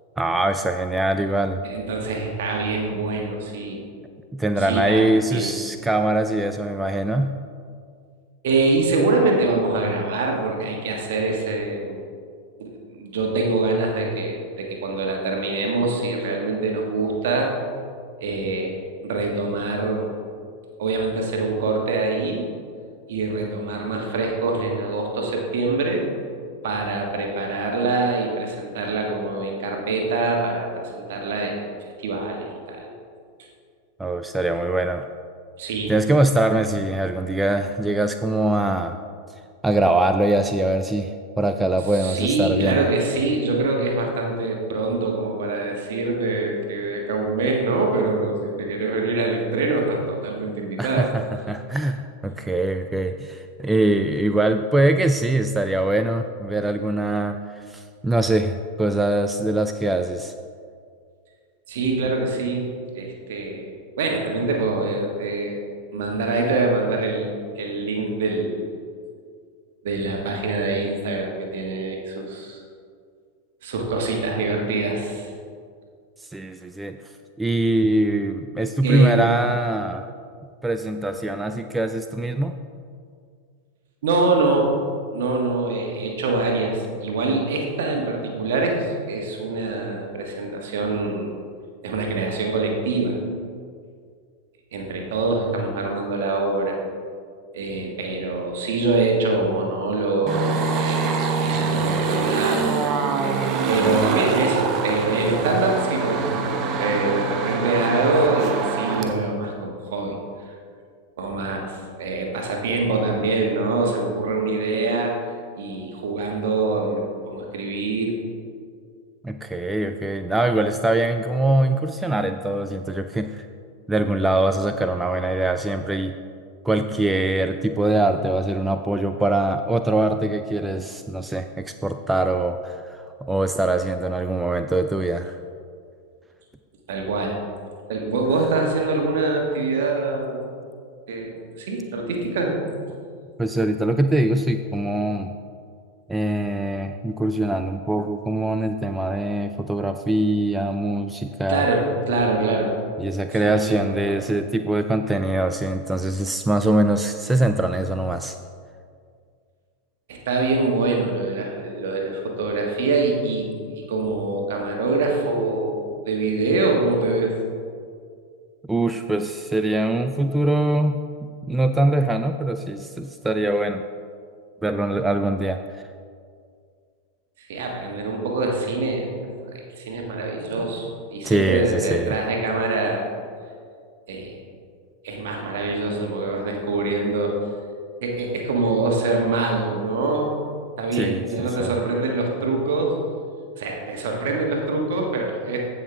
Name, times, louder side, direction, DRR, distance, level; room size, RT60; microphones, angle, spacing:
voice 1, 0.2-1.6 4.3-7.4 34.0-35.1 35.9-39.0 39.6-42.9 50.8-60.3 76.3-77.0 77.4-80.1 80.6-82.6 119.2-123.4 123.9-126.1 126.6-135.3 143.4-145.3 146.1-151.7 153.0-158.4 168.7-173.8 174.6-175.8 181.2-182.2 190.9-191.7, right 1 dB, 10° right, 7 dB, 0.4 m, -23 dB
voice 2, 1.6-3.8 4.6-5.5 8.4-12.0 12.6-17.5 18.2-18.8 19.0-20.1 20.8-22.5 23.1-26.0 26.6-31.7 32.0-32.9 35.6-35.9 41.9-51.1 61.7-62.6 62.9-63.7 64.0-65.6 65.9-68.7 69.8-72.6 73.6-75.3 78.8-79.3 84.0-84.7 85.1-91.4 91.8-93.2 94.7-96.8 97.5-102.6 103.7-110.2 110.5-110.6 111.2-115.1 115.6-118.1 136.9-137.4 137.9-140.4 141.1-142.6 151.5-152.7 153.3-154.2 160.1-163.5 163.9-167.3 177.4-179.1 179.4-183.0 184.1-184.4 185.0-187.3 188.0-190.4 190.8-192.9 193.6-195.6, right 3 dB, 60° right, 1 dB, 1.6 m, -24 dB
sound 1, 100.3-109.1, right 4 dB, 35° right, 0.8 m, -24 dB
15.0 x 5.6 x 3.4 m, 2.1 s
figure-of-eight pair, 90°, 0 cm